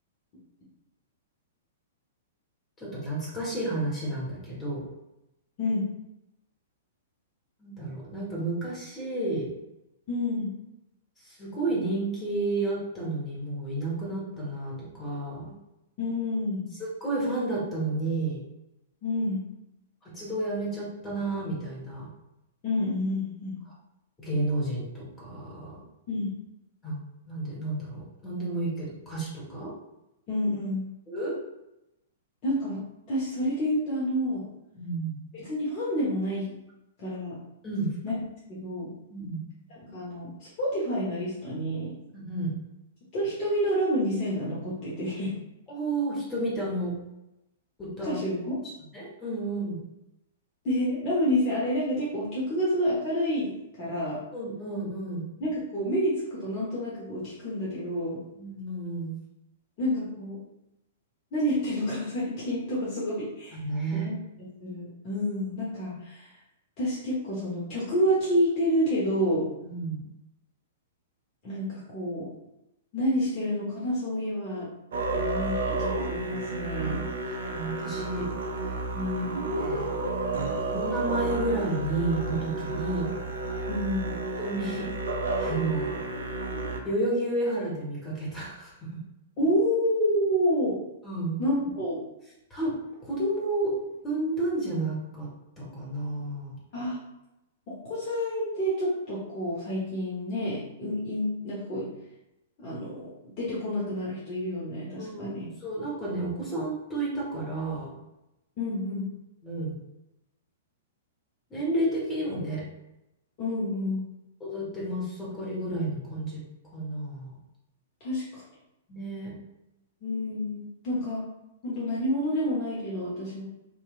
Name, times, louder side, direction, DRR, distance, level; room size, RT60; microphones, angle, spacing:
voice 1, 2.8-4.8 7.6-9.5 11.2-15.4 17.0-18.4 20.1-22.1 24.2-25.8 26.8-27.0 27.3-29.7 31.1-31.3 34.7-35.2 37.6-37.9 39.1-39.4 42.1-42.5 45.7-46.9 47.8-48.2 48.9-49.8 54.3-55.3 58.4-59.2 63.6-64.1 69.6-70.0 77.3-78.3 79.6-79.9 80.6-83.1 84.4-84.9 85.4-85.9 86.8-88.8 91.0-91.3 92.5-92.7 93.0-93.8 94.0-95.3 95.6-96.5 105.0-107.9 109.4-109.8 111.5-112.6 114.4-116.4 116.7-117.3 118.9-119.3, right 2 dB, 20° left, -5 dB, 1.2 m, -31 dB
voice 2, 10.1-10.5 16.0-16.7 19.0-19.4 22.6-23.6 26.1-26.3 30.3-30.8 32.4-32.8 33.1-34.4 35.4-36.5 37.0-37.4 38.0-38.1 38.5-38.9 39.8-41.9 43.1-45.3 48.0-48.6 50.6-53.5 53.8-54.2 55.4-58.2 59.8-60.4 61.3-63.6 63.9-64.1 64.6-66.3 66.8-69.5 71.4-72.3 72.9-74.7 75.1-77.0 78.9-79.4 83.7-84.1 89.4-90.8 91.4-92.0 96.7-97.0 97.7-101.9 102.6-105.5 108.6-109.1 113.4-114.1 118.0-118.4 120.0-121.2 121.6-123.4, equal, 40° left, -7 dB, 0.9 m, -29 dB
Musical instrument, 74.9-86.8, right 2 dB, 60° right, 0.4 m, -31 dB
2.9 x 2.4 x 2.4 m, 0.90 s
figure-of-eight pair, 105°, 0 cm